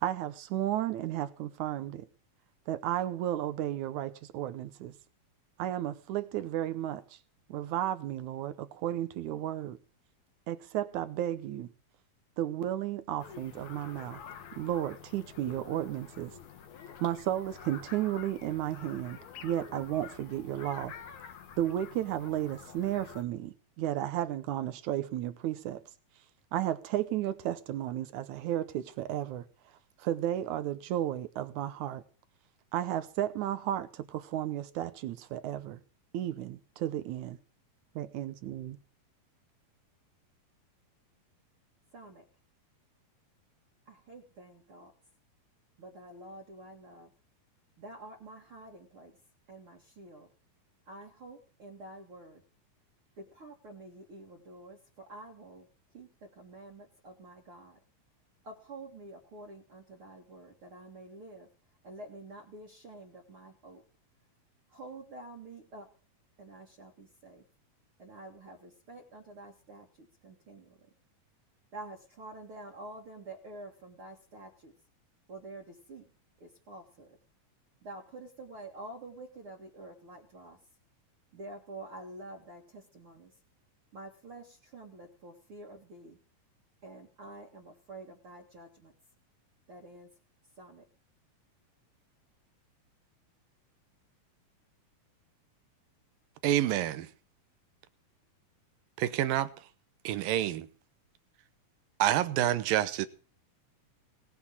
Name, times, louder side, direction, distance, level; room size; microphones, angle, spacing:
voice 1, 0.0-2.1 2.7-4.9 5.6-7.2 7.5-9.8 10.5-11.7 12.4-14.2 14.6-16.3 17.0-21.0 21.6-25.8 26.5-29.5 30.0-32.0 32.7-35.8 36.1-37.4 38.0-38.8, right 12 dB, 70° right, 2.1 m, -33 dB
sound 1, 13.2-23.2, left 7 dB, 65° left, 2.9 m, -48 dB
voice 2, 41.9-42.2 43.9-44.9 45.8-47.1 47.8-49.1 49.5-50.3 50.9-52.4 53.2-55.7 55.9-57.8 58.4-61.5 61.8-63.8 64.7-65.9 66.4-67.4 68.0-70.9 71.7-74.7 75.3-76.1 76.4-77.2 77.8-80.6 81.3-83.3 83.9-86.2 86.8-88.9 89.7-90.1 90.6-90.8, right 2 dB, 45° right, 2.4 m, -48 dB
voice 3, 96.4-97.1 99.0-99.7 100.0-100.7 102.0-103.1, right 12 dB, 90° right, 2.7 m, -28 dB
18.0 x 8.1 x 7.3 m
omnidirectional pair, 3.9 m